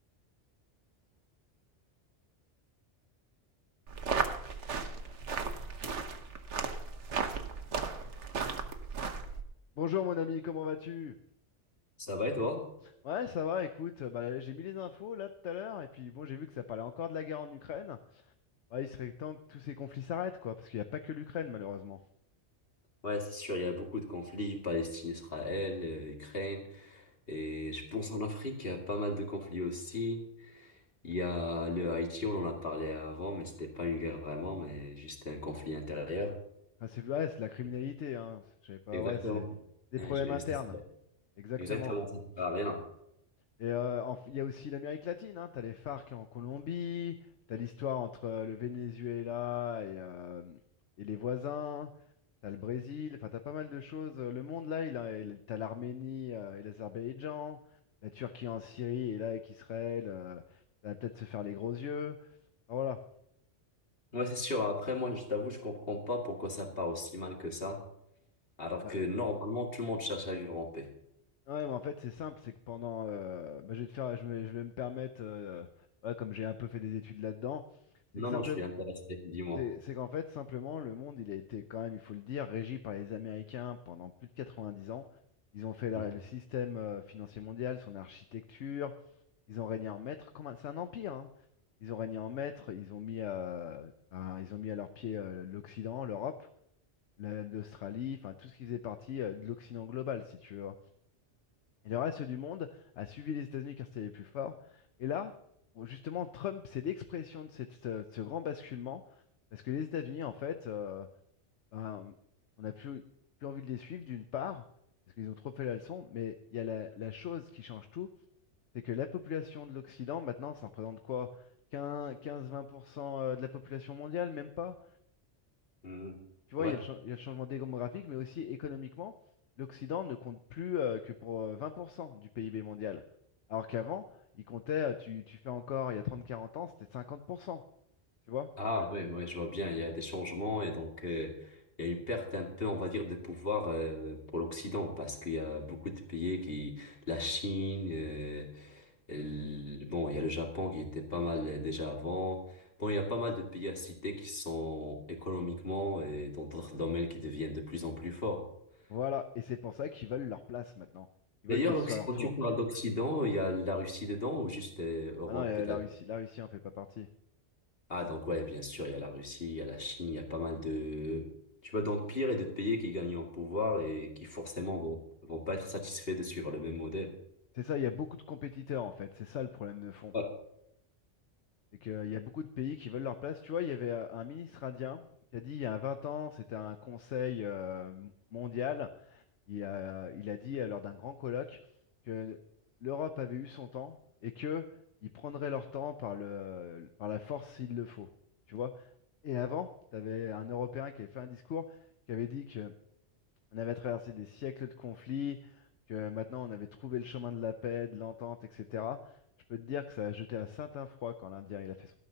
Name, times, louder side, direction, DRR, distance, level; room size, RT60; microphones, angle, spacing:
sound 1, 3.9-9.4, right 5 dB, 75° right, 1.4 m, -35 dB
voice 1, 9.8-11.2 13.0-18.3 18.7-22.0 36.8-39.5 39.9-40.8 41.4-41.9 43.6-47.2 47.5-50.6 51.0-51.9 52.4-57.6 58.0-62.4 62.7-63.0 68.8-69.0 71.5-75.7 76.0-77.6 78.2-78.7 79.5-85.1 85.5-88.9 89.5-91.3 91.8-96.5 97.2-100.7 101.8-105.3 105.8-109.2 109.5-111.1 111.7-112.1 112.6-113.0 113.4-114.6 115.2-118.1 118.7-124.8 126.5-129.1 129.6-133.0 133.5-134.0 134.4-137.6 138.3-138.5 158.9-161.1 161.4-162.3 165.3-167.1 177.5-180.1 181.8-185.1 185.3-191.6 192.0-192.4 192.8-194.6 195.0-198.1 198.5-198.9 199.2-201.8 202.1-202.7 203.5-209.2 209.5-211.9, left 9 dB, 75° left, 8 dB, 1.0 m, -38 dB
voice 2, 12.0-12.7 23.0-30.8 31.0-36.4 38.9-39.4 40.0-40.4 40.7-40.8 41.6-42.8 64.1-67.9 68.6-70.9 78.1-79.6 86.0-86.1 125.8-126.2 126.6-126.8 138.6-158.5 161.5-165.8 167.9-171.3 171.6-177.1 180.1-180.3, left 2 dB, 55° left, 1 dB, 2.5 m, -35 dB
17.5 x 12.5 x 2.9 m, 0.75 s
omnidirectional pair, 1.2 m